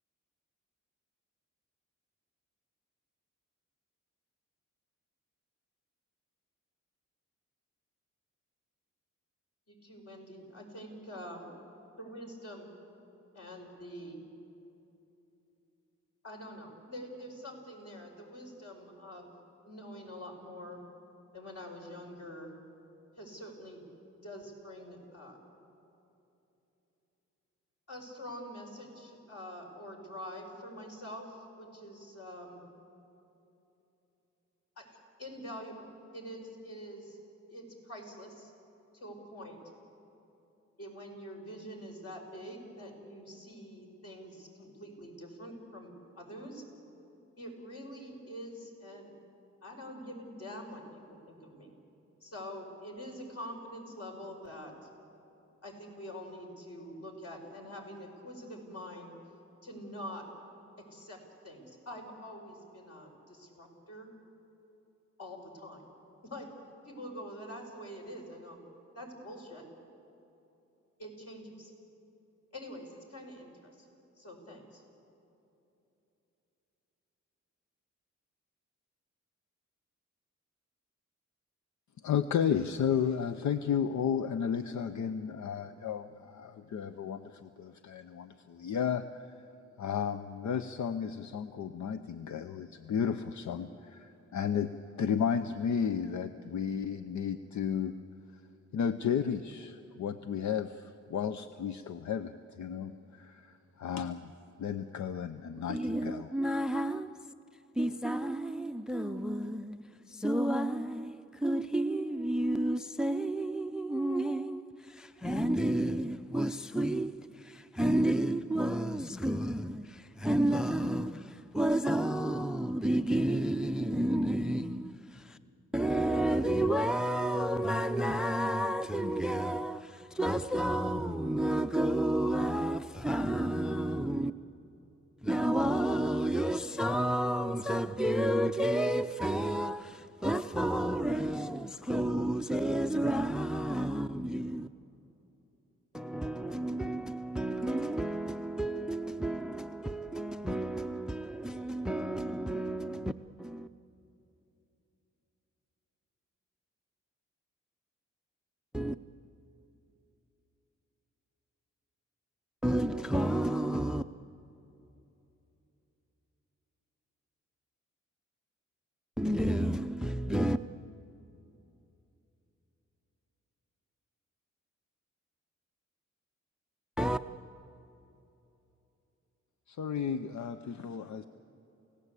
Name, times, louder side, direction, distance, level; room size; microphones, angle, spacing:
voice 1, 9.7-11.5 12.0-12.7 13.3-14.2 16.2-19.3 19.6-20.8 21.3-22.5 23.2-23.8 24.2-25.4 27.9-32.7 34.8-34.9 35.2-35.8 36.1-37.2 37.5-38.5 38.9-39.6 40.8-45.9 46.2-46.6 47.4-49.1 49.6-50.8 51.3-51.7 52.2-54.9 55.6-59.1 59.6-60.2 60.9-61.2 61.4-64.1 65.2-65.8 66.2-66.5 66.9-68.6 69.0-69.6 71.0-71.7 72.5-73.9 74.2-74.8, equal, 55° left, 5.3 m, -45 dB
voice 2, 82.0-89.3 89.8-98.0 98.3-98.4 98.7-104.3 104.6-106.3 107.9-108.0 179.7-181.2, left 7 dB, 75° left, 0.7 m, -33 dB
voice 3, 105.7-107.2 107.8-125.4 125.7-134.3 135.2-144.7 145.9-153.1 153.4-153.7 158.7-158.9 162.6-164.0 169.2-170.6 177.0-177.2, right 1 dB, ahead, 0.5 m, -31 dB
29.0 x 16.5 x 8.3 m
cardioid pair, 100°, 29 cm